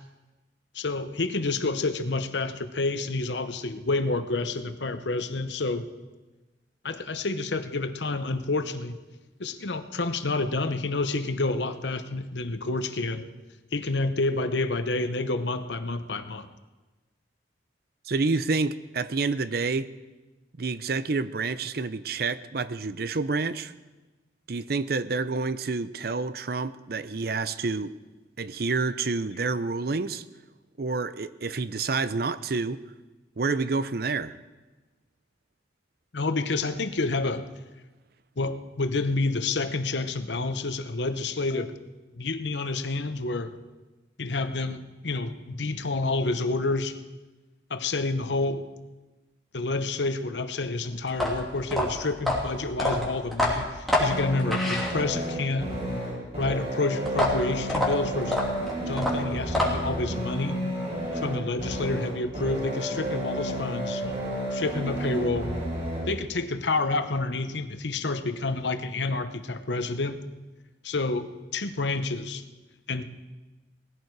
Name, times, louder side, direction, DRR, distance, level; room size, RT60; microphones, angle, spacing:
voice 1, 0.7-5.9 6.8-9.0 9.4-13.3 13.7-16.5 36.1-37.4 38.4-41.8 42.2-43.5 44.2-47.0 47.7-48.6 49.5-55.7 56.4-58.4 58.9-60.6 61.1-64.0 64.5-65.6 66.1-70.2 70.8-72.4 72.9-73.0, left 3 dB, 75° left, 10 dB, 0.9 m, -29 dB
voice 2, 18.1-19.9 20.6-23.7 24.5-27.9 28.4-30.2 30.8-32.8 33.4-34.4, right 4 dB, 55° right, 15 dB, 0.6 m, -28 dB
sound 1, 51.1-55.4 57.1-60.0, left 1 dB, ahead, 2.8 m, -27 dB
sound 2, 54.1-66.1, right 1 dB, 35° right, 5.7 m, -31 dB
19.5 x 15.5 x 4.7 m, 1.2 s
head